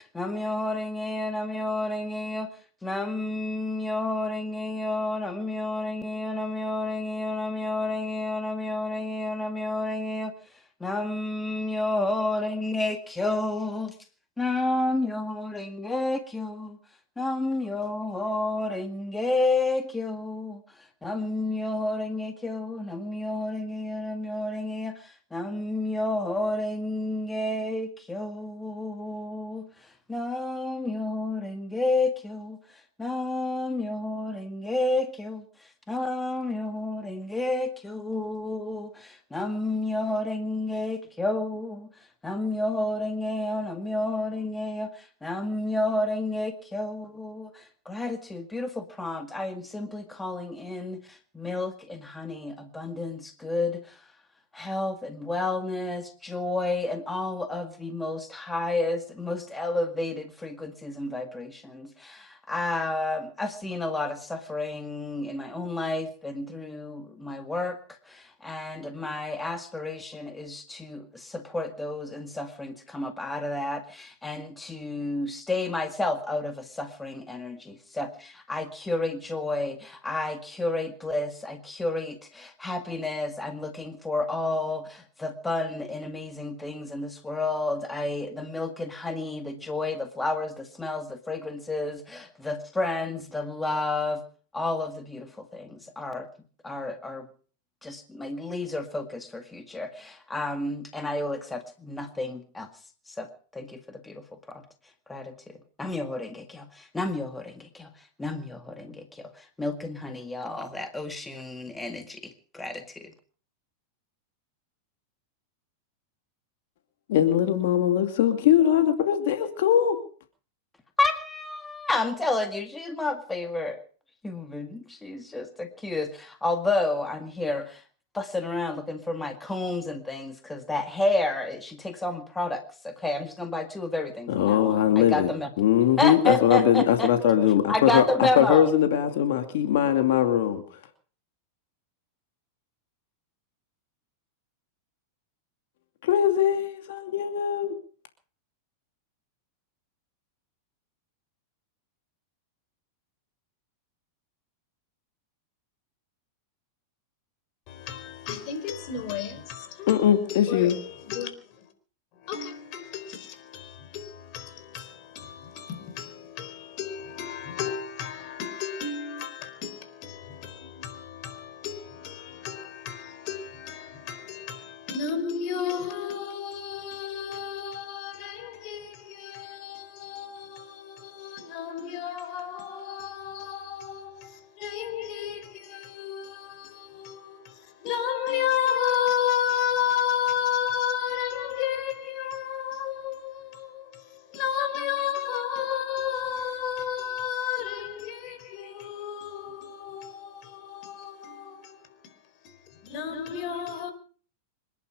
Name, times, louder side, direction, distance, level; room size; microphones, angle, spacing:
voice 1, 0.0-2.5 2.8-10.3 10.8-14.0 14.4-16.8 17.2-41.9 42.2-54.0 54.5-67.8 68.1-94.2 94.5-96.3 96.6-97.3 97.8-102.7 103.1-104.6 105.1-113.1 121.0-123.8 124.2-127.8 128.1-135.5 136.0-137.1 137.7-138.7, left 2 dB, 10° left, 2.0 m, -31 dB
voice 2, 117.1-120.0 134.3-140.9 146.0-147.8 159.9-160.8, left 10 dB, 70° left, 2.5 m, -21 dB
voice 3, 157.7-160.0 160.3-161.7 162.1-202.2 202.4-203.9, left 9 dB, 50° left, 4.4 m, -32 dB
26.0 x 11.0 x 5.0 m
hypercardioid pair, 125°, 0 cm